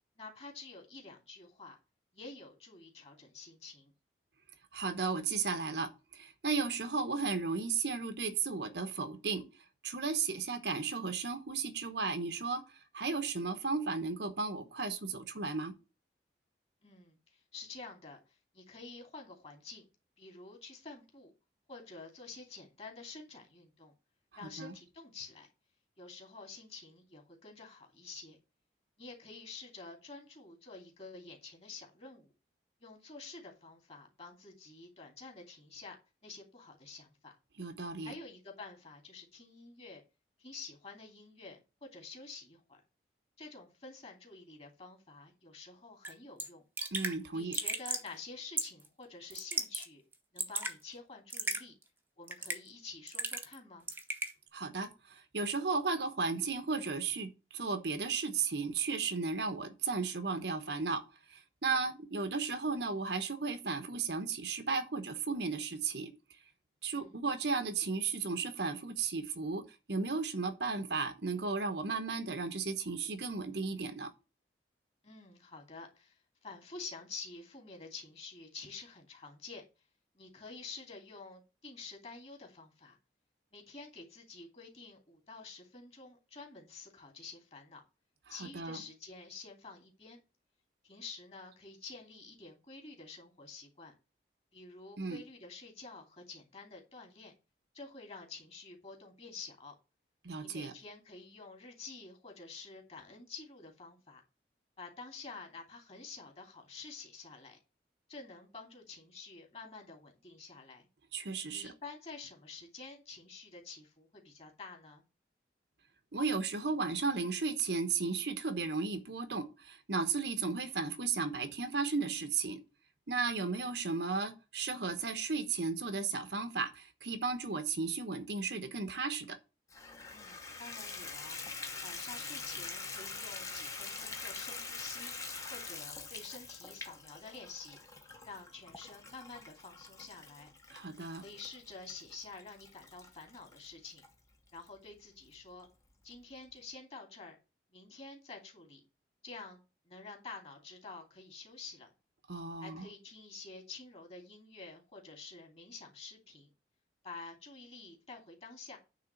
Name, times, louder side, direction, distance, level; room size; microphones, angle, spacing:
voice 1, 0.2-1.8 2.1-3.9 16.8-19.9 20.2-21.3 21.7-23.9 24.3-25.5 26.0-28.4 29.0-32.3 32.8-36.0 36.2-37.4 38.0-40.0 40.4-42.8 43.4-46.6 47.3-50.0 50.3-51.7 52.2-53.9 66.9-67.2 75.0-79.6 80.1-83.0 83.5-87.8 88.3-90.2 90.8-93.9 94.5-97.3 97.7-99.7 100.4-104.2 104.8-107.6 108.1-110.8 111.5-115.0 130.1-137.8 138.2-140.5 141.2-144.0 144.5-145.7 146.0-147.4 147.7-148.8 149.2-149.6 149.9-151.9 152.6-156.5 157.0-158.8, left 4 dB, 35° left, 2.7 m, -49 dB
voice 2, 4.7-9.4 9.8-12.6 12.9-15.7 24.4-24.7 37.6-38.1 46.9-47.6 54.5-61.0 61.3-66.1 66.8-74.1 88.3-88.8 95.0-95.2 100.2-100.7 111.1-111.7 116.1-122.6 123.1-129.4 140.7-141.2 152.3-152.9, right 4 dB, 75° right, 1.2 m, -35 dB
Raindrop / Drip, 46.0-46.1 46.4-46.5 46.8-47.2 47.5-48.1 48.6-48.9 49.3-49.9 50.1-50.7 51.3-51.6 52.3-52.7 53.1-53.6 53.9-54.3, right 3 dB, 10° right, 0.9 m, -35 dB
Water tap faucet / Bathtub (filling or washing), 129.7-144.1 144.7-144.8 145.3-145.4 145.6-145.7, left 4 dB, 20° left, 1.0 m, -44 dB
9.3 x 3.8 x 7.1 m
head